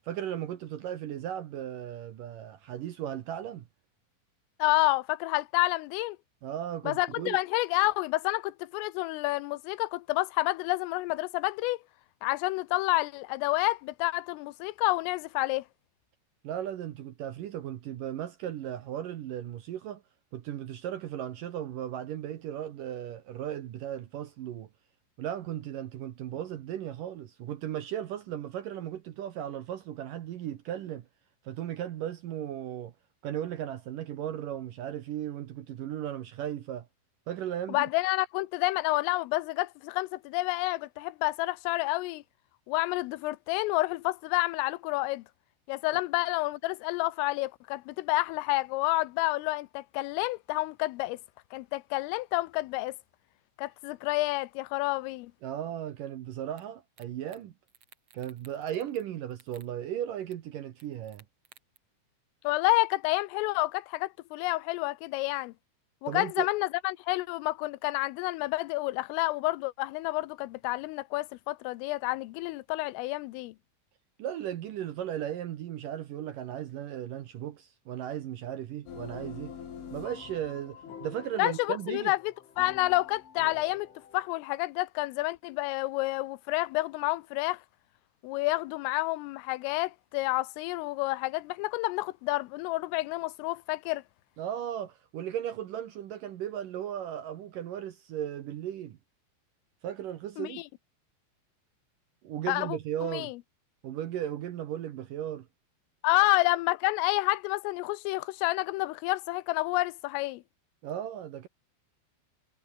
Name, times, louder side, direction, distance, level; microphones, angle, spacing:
voice 1, 0.1-3.6 6.4-7.4 16.4-20.0 20.3-24.7 25.2-31.1 31.4-32.9 33.2-36.9 37.3-37.9 55.4-57.5 58.1-61.2 66.1-66.5 74.2-79.5 79.9-82.1 94.4-99.0 99.8-100.6 102.2-103.3 103.8-105.5 110.8-111.5, right 11 dB, 75° right, 2.0 m, -36 dB
voice 2, 4.6-6.2 6.9-11.8 12.2-15.7 37.7-42.2 42.7-45.2 45.7-51.2 51.5-53.0 53.6-55.3 62.5-65.5 66.0-73.6 81.4-83.9 84.1-87.6 88.2-94.0 100.4-100.6 102.5-103.4 106.0-110.4, left 20 dB, 90° left, 3.4 m, -29 dB
sound 1, 56.6-56.7 57.0-57.4 57.7-59.0 59.3-59.7 60.3-60.4 60.8-61.8, right 7 dB, 40° right, 2.6 m, -58 dB
sound 2, 78.9-84.3, left 7 dB, 75° left, 6.9 m, -46 dB
omnidirectional pair, 5.7 m